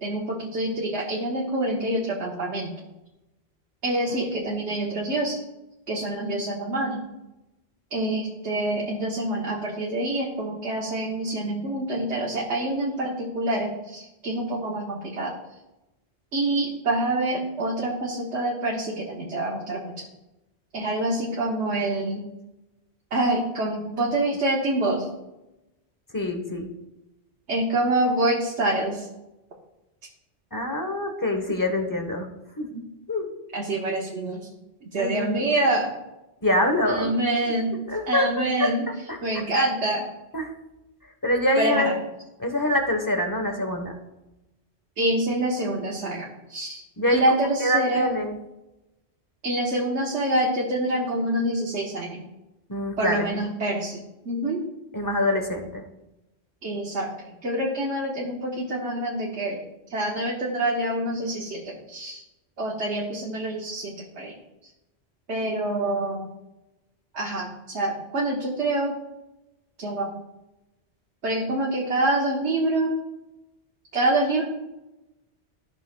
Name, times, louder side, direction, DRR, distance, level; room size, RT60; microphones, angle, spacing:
voice 1, 0.0-2.7 3.8-5.4 5.9-7.0 7.9-15.3 16.3-19.9 20.7-22.3 23.1-25.1 27.5-29.1 33.5-34.5 34.8-35.9 36.9-37.8 38.1-38.8 39.2-40.0 41.6-41.9 45.0-46.8 47.1-48.1 49.4-52.2 53.0-54.0 54.2-54.6 56.6-59.6 59.9-62.2 62.6-64.3 65.3-66.3 67.1-69.0 69.8-70.1 71.2-73.0 73.9-74.4, right 1 dB, 85° right, -3 dB, 1.5 m, -26 dB
voice 2, 26.1-26.7 30.5-32.3 32.6-32.7 33.1-33.3 35.0-35.4 36.4-37.1 37.9-38.7 39.1-39.2 40.3-40.5 41.2-41.9 42.4-43.9 47.0-47.2 47.6-48.4 52.7-53.4 54.9-55.8, left 1 dB, 20° left, 5 dB, 0.9 m, -25 dB
14.0 x 6.1 x 2.2 m, 0.96 s
omnidirectional pair, 1.1 m